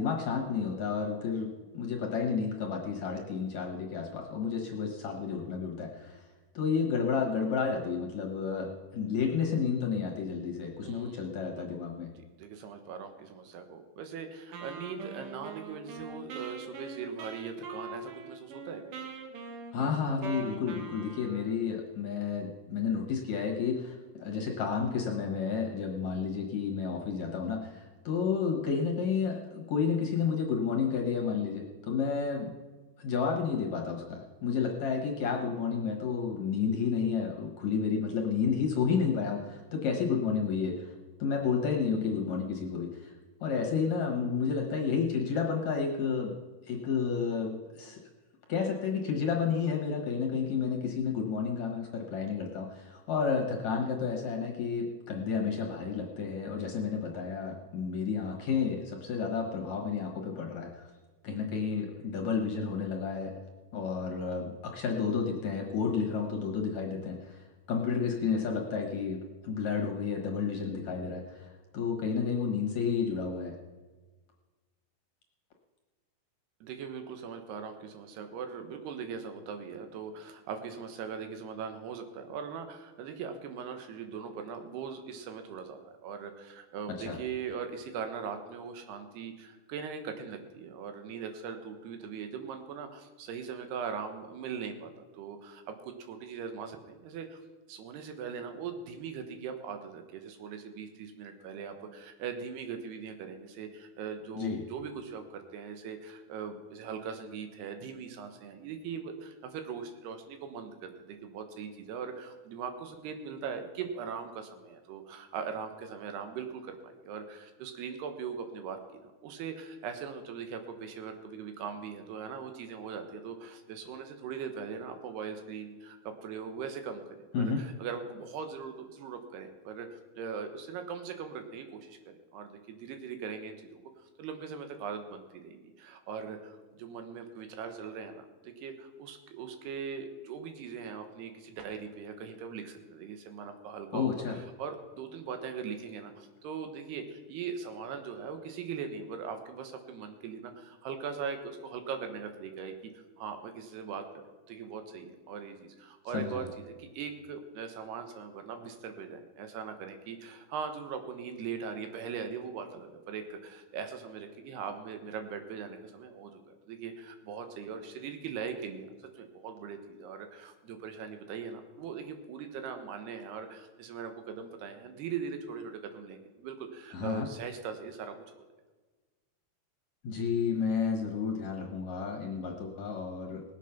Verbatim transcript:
दिमाग शांत नहीं होता और फिर मुझे पता ही नहीं नींद कब आती है, साढ़े तीन चार बजे के आस-पास, और मुझे सुबह सात बजे उठना भी होता है। तो ये गड़बड़ा गड़बड़ा जाती है, मतलब अ, लेटने से नींद तो नहीं आती जल्दी से, कुछ ना कुछ चलता रहता है दिमाग में। जी, देखिए समझ पा रहा हूँ आपकी समस्या को। वैसे अ, नींद अ, ना आने की वज़ह से वो अ, सुबह सिर भारी या थकान ऐसा कुछ महसूस होता है क्या? हाँ, हाँ, हाँ, जी, बिल्कुल, बिल्कुल। देखिए मेरी मैं मैंने नोटिस किया है कि अ, जैसे काम के समय में जब मान लीजिए कि मैं ऑफ़िस जाता हूँ ना, तो कहीं न कहीं कोई न किसी ने मुझे गुड मॉर्निंग कह दिया मान लीजिए, तो मैं जवाब ही नहीं दे पाता उसका। मुझे लगता है कि क्या गुड मॉर्निंग, मैं तो नींद ही नहीं है खुली मेरी, मतलब नींद ही सो ही नहीं पाया हूँ, तो कैसी गुड मॉर्निंग हुई है? तो मैं बोलता ही नहीं हूँ कि गुड मॉर्निंग किसी को भी। और ऐसे ही ना मुझे लगता है यही चिड़चिड़ापन का एक एक स कह सकते हैं कि चिड़चिड़ापन ही है मेरा कहीं न कहीं, कि मैंने किसी ने गुड मॉर्निंग कहा, मैं उसका रिप्लाई नहीं करता हूँ। और थकान का तो ऐसा है ना कि कंधे हमेशा भारी लगते हैं, और जैसे मैंने बताया मेरी आँखें, सबसे ज़्यादा प्रभाव मेरी आँखों पे पड़ रहा है। कहीं न कहीं डबल विज़न होने लगा है, और अक्षर दो दो दिखते हैं, कोड लिख रहा हूँ तो दो दो दिखाई देते हैं। कंप्यूटर की स्क्रीन ऐसा लगता है कि ब्लर्ड हो गई है, डबल विज़न दिखाई दे रहा है। तो कहीं न कहीं वो नींद से ही जुड़ा हुआ है। देखिए, बिल्कुल समझ पा रहा हूँ आपकी समस्या को और बिल्कुल देखिए ऐसा होता भी है। तो आपकी समस्या का देखिए समाधान हो सकता है और ना देखिए आपके मन और शरीर दोनों पर ना बोझ इस समय थोड़ा ज़्यादा है और अ, अच्छा, देखिए और इसी कारण ना रात में वो शांति कहीं न कहीं कठिन लगती है और नींद अक्सर टूटती भी तभी है जब मन को ना सही समय का आराम मिल नहीं पाता। तो आप कुछ छोटी चीज़ें आज़मा सकते हैं। जैसे सोने से पहले ना वो धीमी गति की आप आदत रखिए। जैसे सोने से बीस तीस मिनट पहले आप अ, धीमी गतिविधियाँ करें। जैसे अ, जो जी, जो भी कुछ आप करते हैं जैसे अ, जैसे हल्का संगीत है, धीमी साँसें हैं, ये देखिए ब या फिर रोश रोशनी को मंद कर दें, देखिए बहुत सही चीज़ है और दिमाग को संकेत मिलता है कि अब आराम का समय है, तो अ, आराम के समय आराम बिल्कुल कर पाएँगे और जो स्क्रीन का उपयोग आपने बात की ना, उसे ऐसे ना सोचो देखिए आपको पेशेवर कभी-कभी काम भी है, तो है ना, वो चीज़ें हो जाती हैं, तो जैसे सोने से थोड़ी देर पहले ना आप मोबाइल स्क्रीन का प्रयोग वैसे कम करें हुँ, और हुँ, अगर आपको बहुत ज़रूरत हो, ज़रूर आप करें, पर अ, उसे ना कम से कम रखने की कोशिश करें और देखिए धीरे-धीरे करेंगे इन चीज़ों को, तो लंबे समय तक आदत बनती रहेगी। और जो मन में आपके विचार चल रहे हैं ना, देखिए उस उसके जो भी चीज़ें हैं, आप अपनी किसी डायरी पे या कहीं पे आप लिख सकते हैं। देखिए, इससे मन आपका हल्का ओह! होगा अच्छा, और दो तीन बातें अगर लिखेंगे ना, तो देखिए ये समाधान जो है, वो किसी के लिए नहीं है, पर आपके बस आपके मन के लिए ना हल्का-सा एक उसको हल्का करने का तरीका है कि हाँ, मैं किसी से बात कर रहा हूँ। देखिए, बहुत सही है और ये चीज़ और एक और समझा। चीज़ है कि एक अ, समान समय पर ना बिस्तर पे जाएँ। ऐसा ना करें कि हाँ, ज़रूर आपको नींद लेट आ रही है, पहले आ रही है, वो बात अलग है, पर एक ऐसा समय रखें कि हाँ, अब मे मेरा बेड पे जाने का समय हो चुका है। तो देखिए बहुत सही है और शरीर की लय के लिए ना सच में बहुत बढ़िया चीज़ है और जो परेशानी बताई है ना, वो देखिए पूरी तरह मान्य है और जैसे मैंने आपको कदम बताए हैं, धीरे-धीरे छोटे-छोटे कदम लेंगे, बिल्कुल हाँ, अ, हाँ। सहजता से ये सारा कुछ हो जाएगा। जी, मैं ज़रूर ध्यान रखूँगा इन बातों का, और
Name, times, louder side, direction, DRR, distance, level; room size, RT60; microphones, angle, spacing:
voice 1, 0.0-6.2 6.5-12.1 19.7-32.5 33.0-40.9 41.2-43.1 43.4-46.3 46.7-48.0 48.5-60.8 61.2-63.3 63.7-71.5 71.7-73.6 86.9-87.2 104.4-104.6 127.3-127.6 143.9-144.4 156.1-156.5 176.9-177.3 180.0-183.4, left 6 dB, 60° left, 1 dB, 2.2 m, -31 dB
voice 2, 10.8-11.7 12.1-18.8 76.6-97.4 97.7-133.8 134.2-154.0 154.5-178.2, right 6 dB, 85° right, 7 dB, 3.3 m, -40 dB
Wind instrument woodwind instrument, 14.5-21.7, right 5 dB, 65° right, 2.6 m, -43 dB
19.0 x 8.3 x 5.9 m, 1.3 s
omnidirectional pair, 4.5 m